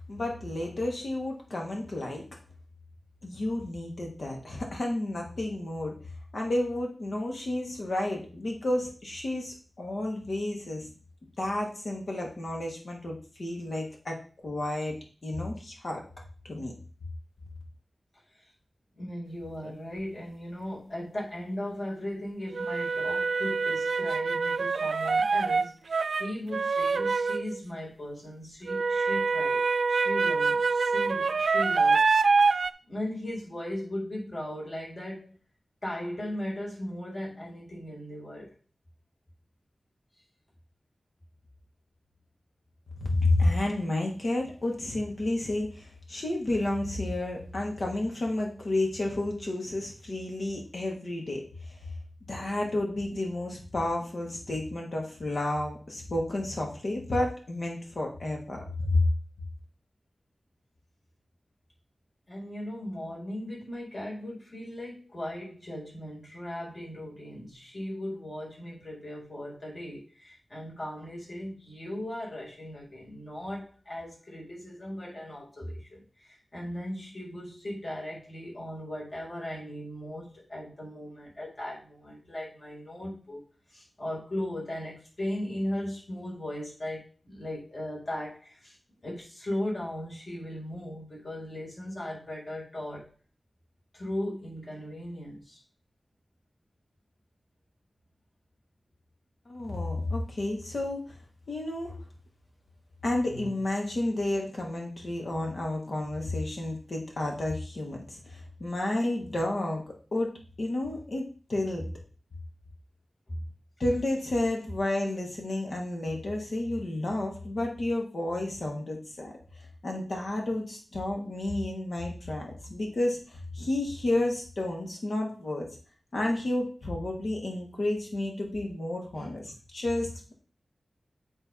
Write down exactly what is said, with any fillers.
But later she would comment like, you needed that and nothing more. And I would know she's right because she's always is. That simple acknowledgement would feel like a quiet, you know, hug to me. And you are right. And you know, at the end of everything, if my dog could describe me to someone else, he would say, she is my person. She, she tried. She learned. She, she loves. And his voice would be proud, like that title matters more than anything in the world. And my cat would simply say, she belongs here and coming from a creature who chooses freely every day. That would be the most powerful statement of love, spoken softly but meant forever. And you know, morning with my cat would feel like quiet judgment wrapped in routines. She would watch me prepare for the day and calmly say, you are rushing again, not as criticism but an observation. And then she would sit directly on whatever I need most at the moment, at that moment, like my notebook or clothes, and explain in her smooth voice that, like uh, that if slow down, she will move because lessons are better taught through inconvenience. Oh, okay. So, you know, and imagine their commentary on our conversation with other humans. My dog would, you know, it tilt, tilt its head while listening and later say you laughed, but your voice sounded sad. And that would stop me in my tracks because he hears tones, not words. And he would probably encourage me to be more honest. Just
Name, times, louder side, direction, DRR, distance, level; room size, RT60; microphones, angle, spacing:
voice 1, 0.1-2.2 3.2-6.0 6.3-10.9 11.4-15.0 15.2-16.0 16.4-16.7 43.0-51.9 52.3-59.1 99.5-101.2 101.5-102.0 103.0-111.9 113.8-119.3 119.8-125.7 126.1-130.3, left 1 dB, 65° left, 0 dB, 2.6 m, -31 dB
voice 2, 18.1-18.5 18.9-32.2 32.5-32.6 32.9-35.4 35.8-38.5 62.3-93.1 93.9-95.6 113.3-113.4 129.1-129.3, left 1 dB, 45° left, -5 dB, 4.7 m, -38 dB
sound 1, 19.7-19.8 22.5-27.6 28.7-32.7, right 4 dB, 85° right, 0.4 m, -25 dB
7.9 x 4.3 x 5.6 m, 0.38 s
wide cardioid pair, 80°, 0 cm